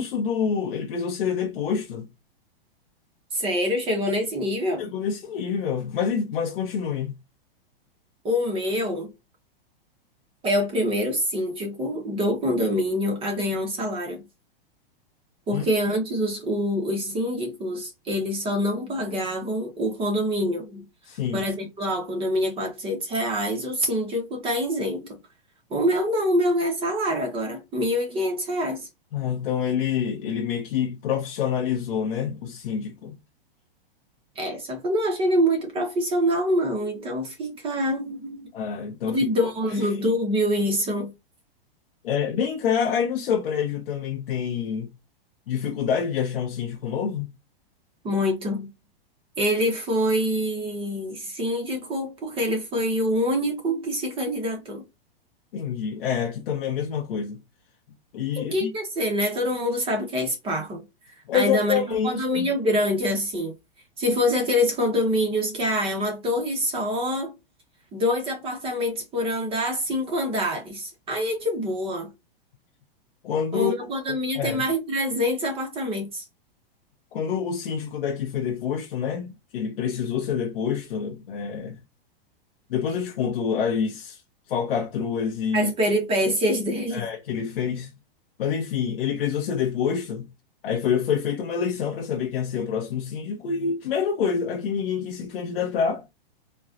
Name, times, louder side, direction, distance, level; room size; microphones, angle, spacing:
voice 1, 0.0-2.1 4.8-7.1 15.5-15.7 21.1-21.4 29.1-33.2 38.5-39.2 42.0-44.9 45.5-47.3 55.5-57.4 58.1-58.7 61.3-62.5 73.2-73.7 74.1-74.6 77.1-81.8 82.7-84.2 84.5-85.7 86.9-87.9 88.4-90.3 90.6-96.0, left 7 dB, 75° left, 0.8 m, -27 dB
voice 2, 3.3-4.8 8.2-9.1 10.4-14.2 15.5-20.9 21.3-25.2 25.7-28.9 34.4-38.4 39.1-41.1 48.0-48.7 49.4-54.8 58.4-60.8 61.3-63.5 64.0-67.3 67.9-72.1 73.5-76.2 85.5-87.1, equal, 20° right, 0.9 m, -25 dB
4.2 x 2.2 x 2.5 m
hypercardioid pair, 145°, 29 cm